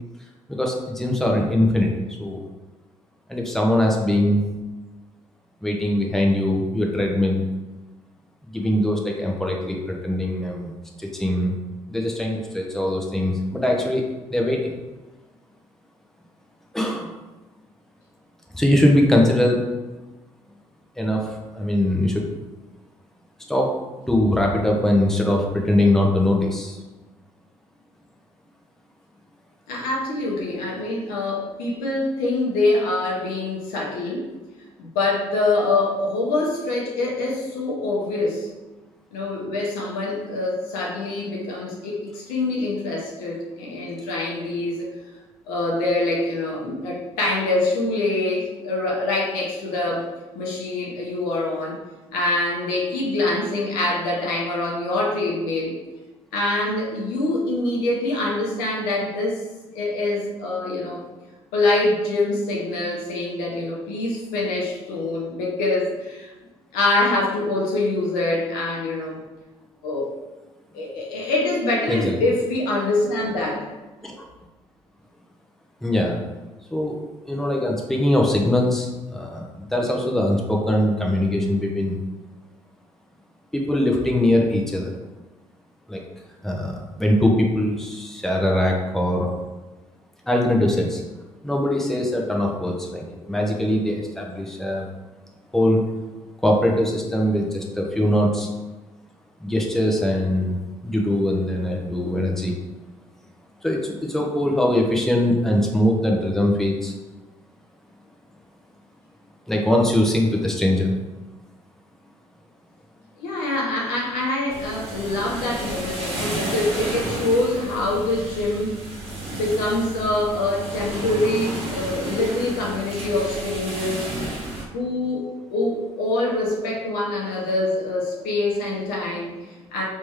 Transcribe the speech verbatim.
because gyms are infinite. So, and if someone has been waiting behind you, your treadmill, giving those like I'm politely pretending I'm stitching, they're just trying to stretch all those things, but actually they're waiting. So you should be considered enough. I mean, you should stop to wrap it up and instead of pretending not to notice. Absolutely. I mean, uh, people think they are being subtle, but the uh, overstretch i- is so obvious. You know, where someone uh, suddenly becomes e- extremely interested in trying these. Uh, they're like, you know, uh, tying their shoelace uh, ri- right next to the machine you are on, and they keep glancing at the timer on your treadmill, and you immediately understand that this i- is a, you know, polite gym signal saying that, you know, please finish soon because I have to also use it. And you know, oh, i- i- it is better if Exactly. if we understand that. Yeah. So, you know, like, and speaking of signals, uh, there's also the unspoken communication between people lifting near each other. Like, uh, when two people share a rack or alternative sets, nobody says a ton of words. Like, magically, they establish a whole cooperative system with just a few notes, gestures, and you do, and then I do energy. So it's it's so cool how efficient and smooth that rhythm feels. Like once you sync with a stranger. Yeah, yeah, I, I, I uh, love that moment, you know, because it, it shows how the gym becomes a, a temporary uh, little community of strangers who, who all respect one another's uh, space and time. And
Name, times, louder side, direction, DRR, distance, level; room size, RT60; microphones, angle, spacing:
voice 1, 0.5-1.9 2.2-2.5 3.3-4.4 5.6-7.4 8.5-10.7 11.0-11.5 11.9-14.0 14.3-14.7 16.7-17.1 18.5-19.6 21.0-22.2 23.5-23.7 24.1-26.8 71.9-72.2 74.0-74.2 75.8-76.2 76.7-77.0 77.2-82.0 83.5-84.9 85.9-86.0 86.4-89.3 90.3-91.0 91.4-94.9 95.5-95.8 96.4-98.5 99.4-100.6 100.8-102.5 103.6-106.9 109.5-111.0, left 1 dB, ahead, 0 dB, 0.7 m, -21 dB
voice 2, 29.7-34.3 34.8-38.5 39.1-44.9 45.5-50.0 50.3-51.8 52.1-55.7 56.3-59.4 59.7-61.0 61.5-66.3 66.7-69.2 69.8-70.1 70.7-73.7 113.2-118.7 119.3-124.1 124.7-129.8, left 2 dB, 70° left, -3 dB, 0.9 m, -24 dB
sound 1, 114.5-124.6, right 2 dB, 40° right, 1.3 m, -32 dB
3.2 x 3.1 x 3.5 m, 1.2 s
figure-of-eight pair, 45°, 16 cm